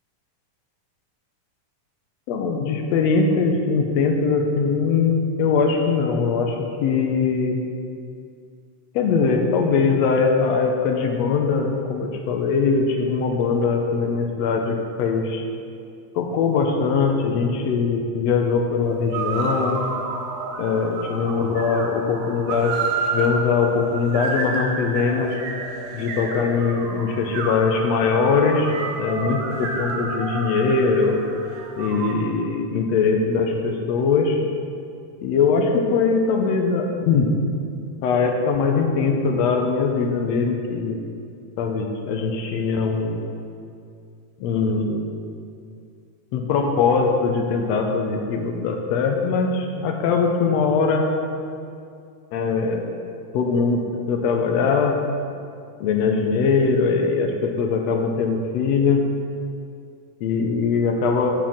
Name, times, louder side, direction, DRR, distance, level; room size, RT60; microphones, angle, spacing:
voice 1, 2.3-7.6 8.9-15.4 16.2-19.8 20.6-22.8 23.1-25.4 25.9-31.2 31.8-34.4 35.2-37.3 38.0-41.0 41.6-43.2 44.4-45.1 46.3-51.0 52.3-52.8 53.3-55.0 55.8-59.0 60.2-61.3, left 5 dB, 75° left, 3 dB, 1.7 m, -21 dB
sound 1, 18.8-32.1, right 4 dB, 75° right, 2.2 m, -30 dB
9.2 x 4.6 x 7.3 m, 2.4 s
omnidirectional pair, 3.5 m